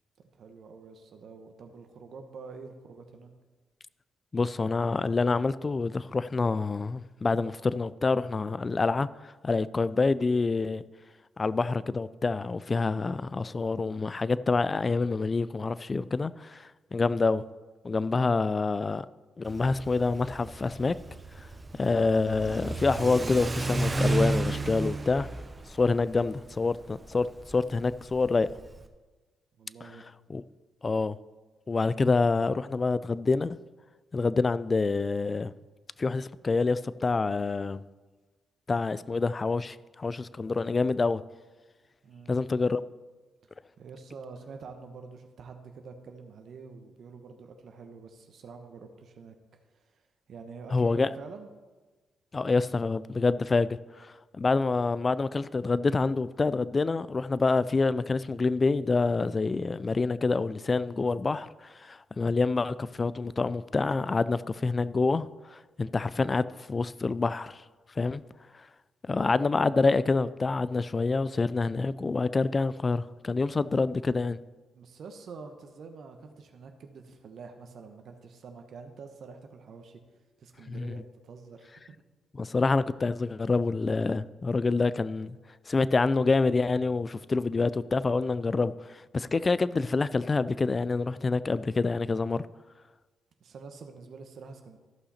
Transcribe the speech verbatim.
طب حلو أوي يا اسطى ده. طب الخروجات بقى ايه الخروجات هناك؟ بص، هو انا اللي انا عملته ده، رحنا بعد ما فطرنا وبتاع رحنا القلعه، قلعه قايتباي دي، على البحر كده وبتاع، وفيها اثار وحاجات تبع ايام المماليك وما اعرفش ايه وكده، جامده أوي. وجنبها جنبها اسمه ايه ده، متحف اسماك. آه في احواض كده، وفي سمك الوان واشكال وبتاع. الصور هناك جامده، صورت صورت صورت هناك صور رايقه. والله. و- اه وبعد كده رحنا بقى اتغدينا. اتغدينا عند في واحد اسمه الكيال يا اسطى، بتاع بتاع اسمه ايه ده، حواوشي حواوشي اسكندراني جامد قوي، مم. لازم تجرب. يسا سمعت عنه برضو، شفت حد كده اتكلم عليه وبيقولوا برضو الأكل حلو، بس الصراحة ما جربتوش هناك. يعني أكل هو حلو جاء فعلا. اه يا اسطى بجد فاجر. بعد ما بعد ما اكلت اتغديت عنده وبتاع، اتغدينا رحنا بقى في مكان اسمه جليم باي، ده زي مارينا كده او لسان جوه البحر، مليان بقى كافيهات ومطاعم وبتاع. قعدنا في كافيه هناك جوه، انت حرفيا قاعد في وسط البحر، فاهم. قعدنا بقى قعدة رايقة كده وبتاع، قعدنا شوية وسهرنا هناك، وبعد كده رجعنا القاهرة. كان يوم صد رد كده يعني. بس يسا انت ازاي ما اكلتش هناك كبدة الفلاح مثلا؟ ما اكلتش سمك يعني؟ انت يسا رايح تاكل حواوشي في اسكندرية؟ انت تهزر. والصراحة أنا كنت عايز أجربه. ال- الراجل ده كان سمعت عنه جامد يعني، وشفت له فيديوهات وبتاع، فقلنا نجربه. بس كده كده كبدة الفلاح كلتها قبل كده يعني، أنا رحت هناك قبل كده يعني كذا مرة. بس انا لسه بالنسبة لي الصراحة اسكندرية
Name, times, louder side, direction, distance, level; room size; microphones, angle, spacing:
voice 1, 0.3-3.3 29.6-30.0 42.0-42.4 43.8-49.4 49.7-51.5 74.7-80.0 80.4-82.0 93.4-94.8, right 4 dB, 65° right, 1.1 m, -46 dB
voice 2, 4.3-10.8 11.4-17.4 17.8-19.1 19.4-20.9 21.7-25.3 25.7-28.5 30.3-30.4 30.8-31.2 31.7-33.6 34.1-35.5 36.0-37.8 38.7-41.2 42.3-42.8 50.7-51.1 52.3-54.1 54.3-67.6 68.0-68.2 69.0-74.4 80.7-81.0 82.4-85.4 85.7-92.4, left 3 dB, 35° left, 0.4 m, -27 dB
Car / Accelerating revving vroom, 19.4-28.9, right 2 dB, 30° right, 0.9 m, -33 dB
14.0 x 5.6 x 4.2 m
supercardioid pair, 60°, 0 cm